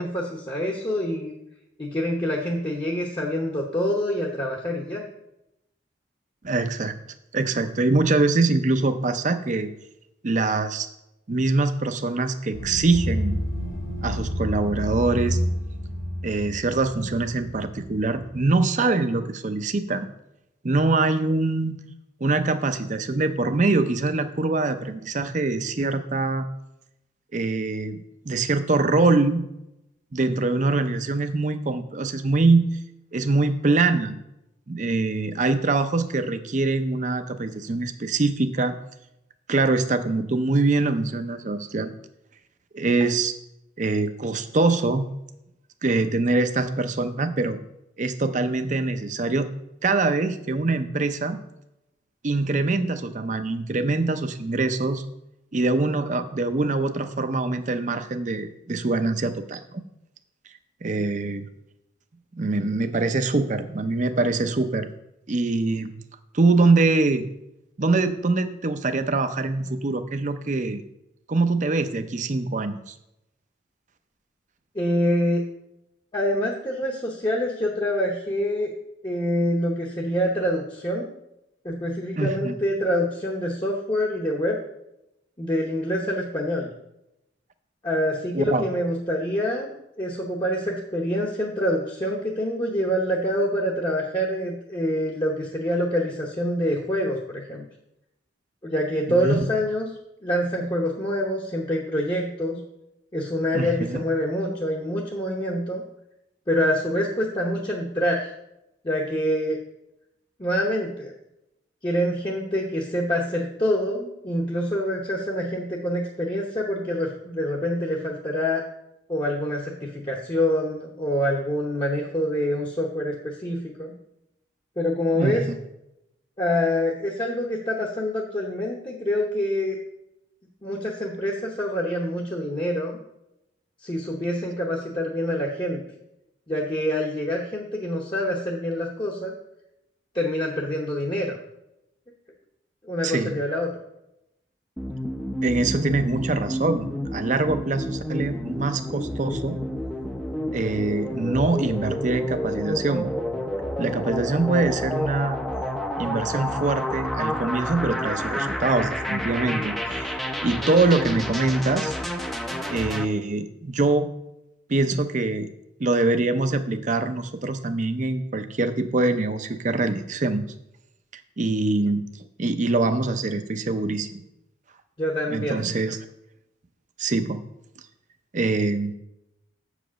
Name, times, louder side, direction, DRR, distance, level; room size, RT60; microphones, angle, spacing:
voice 1, 0.0-1.3 1.8-5.1 74.7-75.4 76.1-78.7 79.0-81.1 81.6-84.6 85.4-86.7 87.8-97.6 98.6-99.9 100.2-102.6 103.1-105.8 106.5-108.3 108.8-109.6 110.4-111.1 111.8-118.6 119.1-123.9 124.8-125.4 126.4-129.8 130.6-133.0 133.8-135.8 136.5-139.3 140.1-141.4 142.8-143.7 175.0-175.7, equal, 25° left, -2 dB, 0.9 m, -26 dB
voice 2, 6.4-6.9 7.3-9.7 10.2-10.9 11.3-13.4 14.0-15.4 16.2-20.1 20.6-21.8 22.2-26.4 27.3-28.0 28.3-29.4 30.1-32.7 33.1-34.1 34.7-38.8 39.5-41.9 42.7-43.3 43.8-45.1 45.8-47.6 48.0-49.5 49.8-51.4 52.2-55.0 55.5-59.8 60.8-61.5 62.4-64.9 65.3-65.9 66.3-67.3 67.8-70.8 71.3-72.9 82.2-82.5 88.3-88.6 99.1-99.4 103.5-104.0 125.2-125.6 143.0-143.3 145.4-149.6 150.5-153.1 153.8-155.4 156.0-161.9 162.7-164.1 164.7-165.5 165.8-170.5 171.4-172.0 172.4-174.2 175.3-176.0 177.0-177.4 178.3-178.9, right 3 dB, 40° right, 9 dB, 0.6 m, -24 dB
sound 1, 12.5-18.5, equal, 85° left, 1.9 m, -30 dB
Phat bass line, 144.8-163.1, equal, ahead, 0.5 m, -30 dB
7.6 x 5.0 x 6.2 m, 0.86 s
head